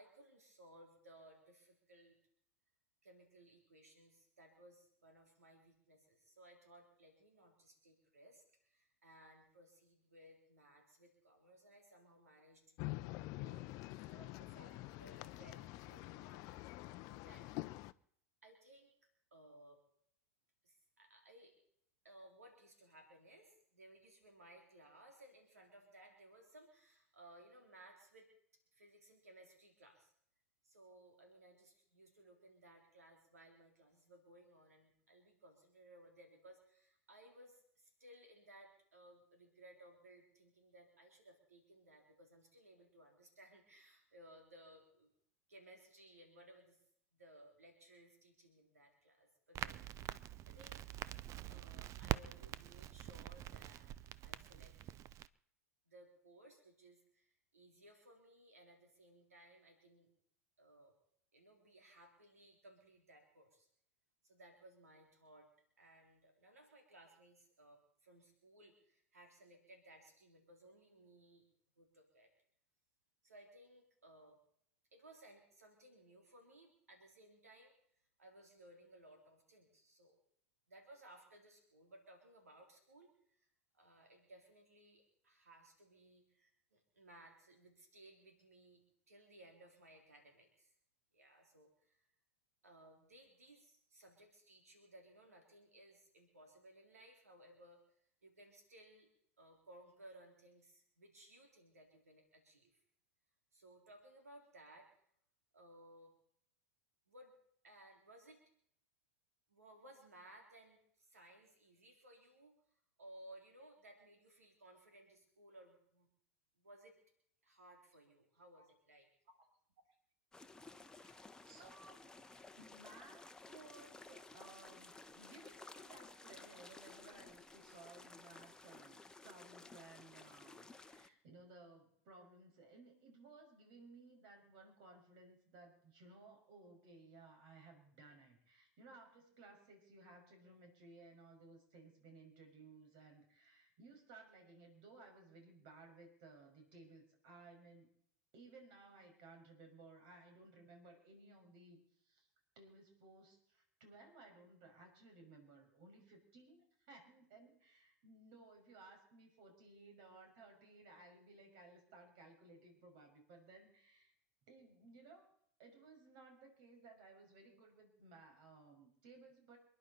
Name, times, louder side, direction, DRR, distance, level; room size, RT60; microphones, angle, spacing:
voice 1, 0.0-2.2 3.0-13.0 13.4-17.7 18.4-18.9 19.3-19.8 20.6-21.5 22.0-28.3 28.7-30.1 30.6-45.1 45.5-46.8 47.1-49.8 50.5-50.9 51.5-53.9 54.2-54.8 55.9-60.1 60.6-60.9 61.3-63.7 64.2-65.5 65.8-71.4 71.8-72.3 73.2-74.4 74.9-80.2 80.7-83.5 83.7-90.7 91.1-92.1 92.6-99.1 99.4-102.8 103.5-104.9 105.5-106.1 107.1-107.3 107.6-108.4 109.5-112.6 113.0-116.1 116.6-117.0 117.4-119.1, right 1 dB, 85° right, 2 dB, 3.7 m, -62 dB
sound 1, 12.8-17.9, left 19 dB, 50° left, 0.7 m, -47 dB
Crackle, 49.5-55.3, right 13 dB, 40° right, 0.7 m, -45 dB
sound 2, 120.3-131.1, left 3 dB, 10° left, 1.2 m, -56 dB
voice 2, 121.0-147.9 148.3-152.3 152.6-164.1 164.5-165.3 165.6-169.6, right 3 dB, 60° right, 4 dB, 5.9 m, -60 dB
28.5 x 11.0 x 4.3 m, 0.67 s
figure-of-eight pair, 80°, 8 cm